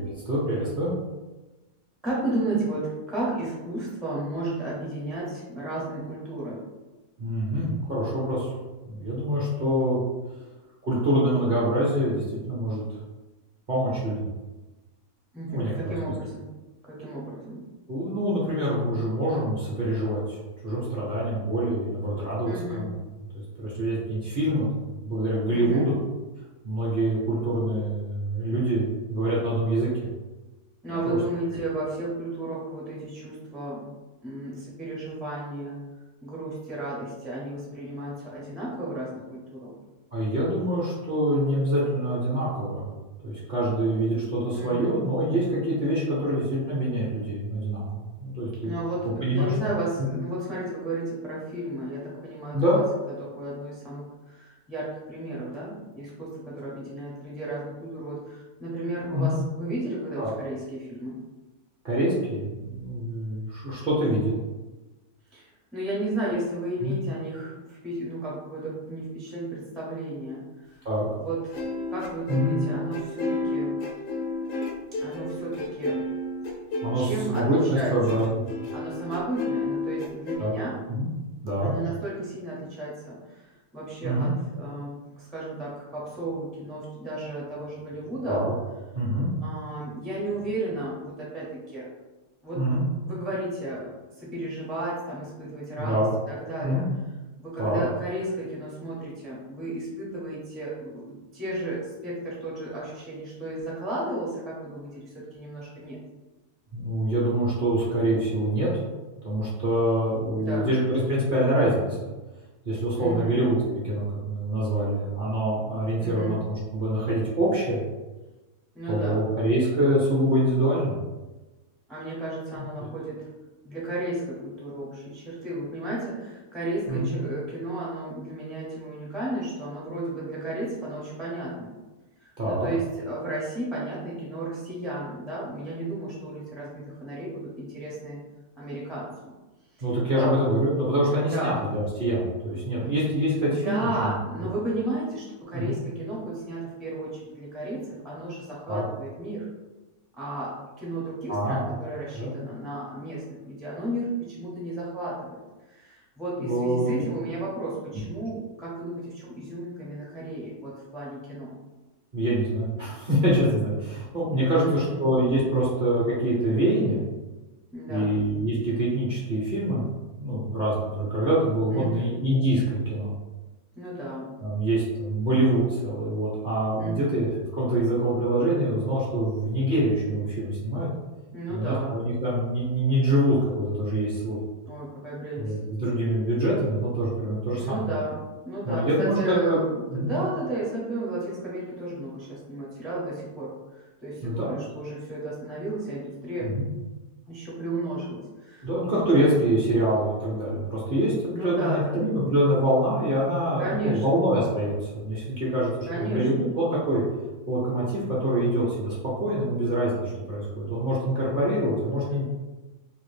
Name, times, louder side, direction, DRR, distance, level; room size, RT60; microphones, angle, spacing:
voice 1, 0.3-0.9 7.2-8.5 8.8-10.0 10.8-12.8 13.7-14.3 15.5-15.9 17.9-20.4 20.6-22.9 23.6-25.9 26.6-30.1 30.9-31.2 40.1-42.9 43.2-48.7 49.2-49.5 50.0-50.1 52.5-52.8 59.0-59.4 60.2-60.3 61.8-64.4 66.8-67.0 70.8-71.1 72.3-72.5 76.8-78.4 80.4-80.5 80.9-81.1 81.4-81.7 84.0-84.3 88.3-88.5 88.9-89.3 92.5-92.8 95.8-96.1 96.6-96.9 97.6-97.8 106.7-108.7 109.2-112.1 112.6-117.8 118.9-121.0 122.5-122.6 126.9-127.1 132.4-132.7 139.8-144.2 145.5-145.7 148.7-148.8 151.3-151.6 152.1-152.3 156.4-156.9 162.1-167.0 167.9-169.9 170.2-173.1 174.4-177.3 177.5-180.9 181.5-184.4 185.4-187.9 188.6-189.6 189.9-190.1 194.2-194.5 196.4-196.7 198.6-207.0 207.5-210.0 210.3-212.2, right 1 dB, 45° right, -7 dB, 0.7 m, -25 dB
voice 2, 2.0-6.7 15.3-16.5 16.9-17.7 22.4-22.9 25.5-25.9 30.8-33.9 34.2-35.8 36.2-39.7 44.5-45.0 48.6-52.8 53.2-61.2 65.3-70.8 71.2-71.6 71.9-73.8 75.0-76.0 77.0-78.2 78.7-80.8 81.6-88.5 89.4-91.9 92.4-92.6 93.0-96.9 97.4-106.0 110.4-110.7 112.9-113.4 116.0-116.4 118.7-119.3 121.9-123.3 123.6-131.8 132.2-138.2 138.6-139.3 139.8-139.9 140.1-140.7 141.0-141.6 142.8-142.9 143.4-149.5 150.2-155.4 155.7-161.6 164.5-165.0 167.7-168.1 171.7-172.1 173.8-174.3 176.7-177.2 181.3-181.9 184.7-185.6 187.6-196.6 197.3-198.7 201.3-202.1 203.6-204.2 205.9-206.3, right 2 dB, ahead, -7 dB, 0.4 m, -33 dB
sound 1, 71.5-80.4, left 2 dB, 70° left, 0.9 m, -31 dB
2.8 x 2.5 x 3.2 m, 1.1 s
omnidirectional pair, 1.7 m